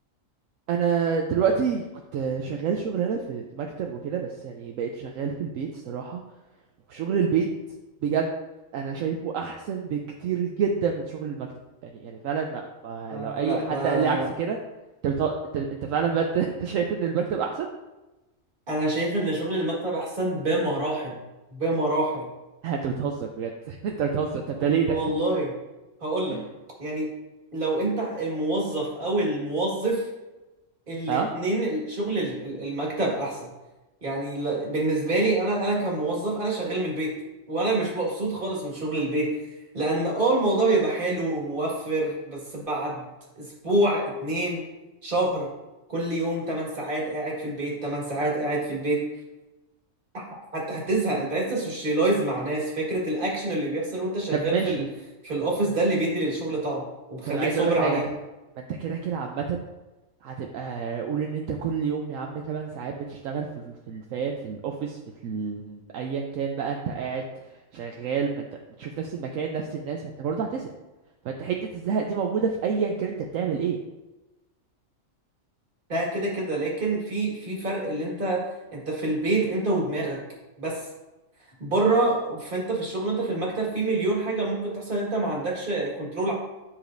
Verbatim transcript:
انا دلوقتي كنت شغال شغلانه في مكتب وكده، بس يعني بقيت شغال في البيت صراحه. شغل البيت بجد انا شايفه احسن بكتير جدا من شغل المكتب. يعني يعني فعلا ما, ما لو آه اي لا حد قال لي عكس ما كده، انت بتق... انت أنت فعلا بجد انت شايف ان المكتب احسن. انا شايف ان شغل المكتب احسن بمراحل، بمراحل. انت بتهزر بجد انت بتهزر، طب ده ليه ده؟ والله هقول لك. يعني لو انت الموظف او الموظف، اه. الاتنين شغل المكتب احسن. يعني ل- بالنسبه لي انا انا كموظف انا شغال من البيت، وانا مش مبسوط خالص من شغل البيت. لان اه الموضوع بيبقى حلو وموفر، بس بعد اسبوع اتنين شهر كل يوم ثماني ساعات قاعد في البيت، ثماني ساعات قاعد في البيت، حتى هتزهق. انت عايز تسوشيلايز مع ناس، فكره الاكشن اللي بيحصل وانت طب شغال في ال... ماشي. في الاوفيس ده اللي بيدي للشغل طعم طب وبخليك عايز اقول لك صابر عليه. حاجه، ما انت كده كده عامه هتبقى قول ان انت كل يوم يا عم ثمان ساعات بتشتغل في في الفان في الاوفيس في ال- ايا كان بقى انت قاعد شغال، ما انت بتشوف نفس المكان نفس الناس، ما انت برضه هتزهق. فانت حته الزهق دي موجوده في ايا كان انت بتعمل ايه. ده كده كده، لكن في في فرق. اللي انت انت في البيت انت ودماغك بس. بره، فانت في الشغل انت في المكتب في مليون حاجه ممكن تحصل انت ما عندكش كنترول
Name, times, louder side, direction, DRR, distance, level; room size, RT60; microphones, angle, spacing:
voice 1, 0.7-1.8 2.1-6.2 6.9-7.5 8.0-8.3 8.7-11.5 12.0-14.6 15.0-17.7 22.6-25.0 26.3-26.4 31.1-31.3 54.3-54.8 57.3-58.1 58.8-59.6 60.2-67.2 67.7-68.4 68.8-70.7 71.2-73.8, right 6 dB, 75° right, 2 dB, 1.0 m, -28 dB
voice 2, 13.1-14.3 18.7-21.2 21.5-22.3 24.6-25.5 26.0-26.4 26.8-27.1 27.5-30.0 30.9-33.5 34.0-37.1 37.5-39.3 39.7-43.0 43.4-44.6 45.0-45.5 45.9-49.0 50.5-54.9 55.2-56.8 57.1-58.0 75.9-78.4 78.7-80.2 80.6-80.8 81.6-86.3, right 2 dB, 40° right, -3 dB, 1.9 m, -26 dB
10.0 x 4.9 x 2.6 m, 1.1 s
omnidirectional pair, 1.4 m